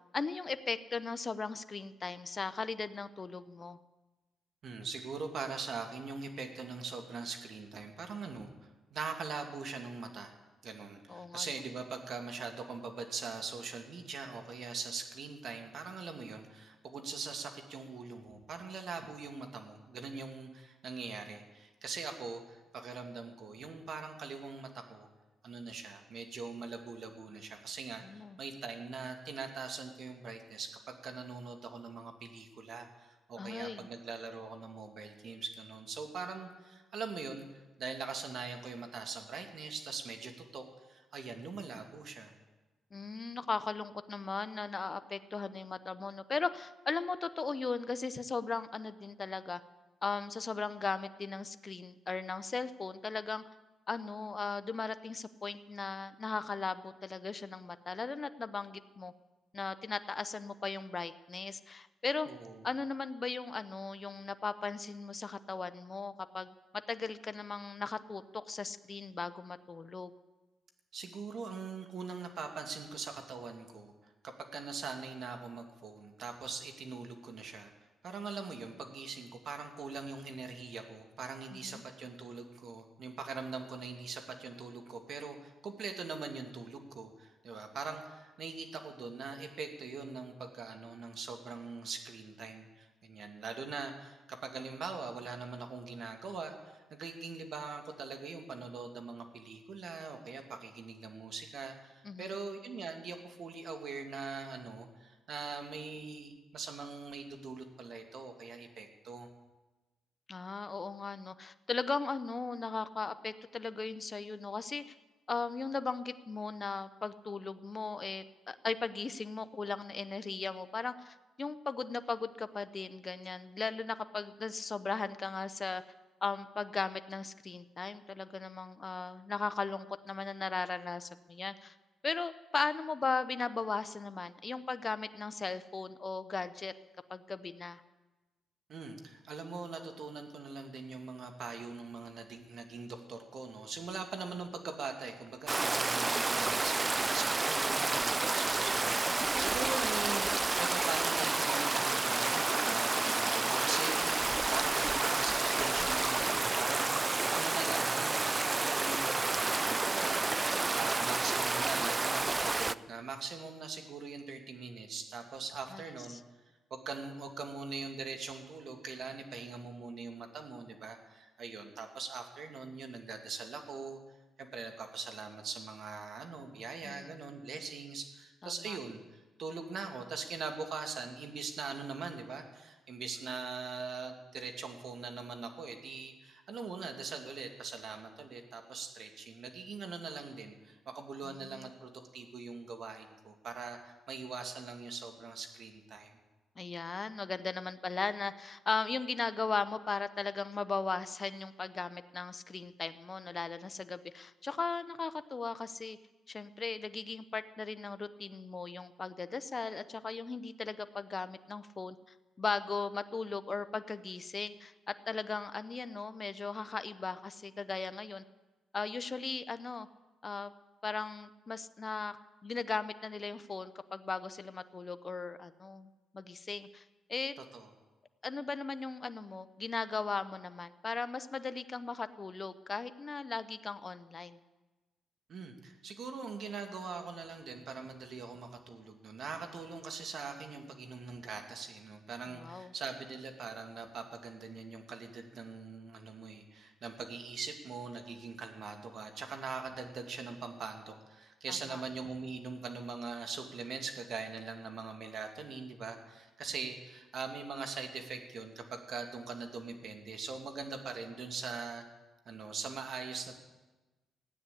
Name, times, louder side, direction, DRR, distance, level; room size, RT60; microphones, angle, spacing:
voice 1, 0.1-3.8 11.1-11.4 28.0-28.4 33.4-33.9 42.9-49.6 50.0-53.4 53.9-59.1 59.5-62.3 62.6-66.5 66.9-70.1 81.5-81.8 102.0-102.4 110.3-114.9 115.3-125.8 126.2-131.7 132.0-136.7 137.1-137.8 160.4-160.7 165.7-165.8 166.1-166.2 176.8-177.1 178.4-178.8 191.2-191.7 196.6-206.0 206.3-212.0 212.4-218.2 218.7-219.9 220.2-220.5 220.8-222.2 222.4-226.8 227.1-227.3 228.2-234.4 242.3-242.7 251.5-251.8, left 4 dB, 35° left, 12 dB, 0.8 m, -37 dB
voice 2, 4.6-8.5 8.9-10.3 10.6-25.1 25.4-37.4 37.8-42.3 62.3-62.6 70.9-73.9 74.2-77.7 78.0-109.3 138.7-166.2 166.7-174.0 174.4-196.1 227.4-227.7 235.3-261.8 262.3-263.4, right 4 dB, 60° right, 5 dB, 2.2 m, -42 dB
Stream, 145.5-162.7, right 3 dB, 25° right, 0.4 m, -30 dB
15.5 x 9.7 x 8.3 m, 1.2 s
cardioid pair, 90°, 0 cm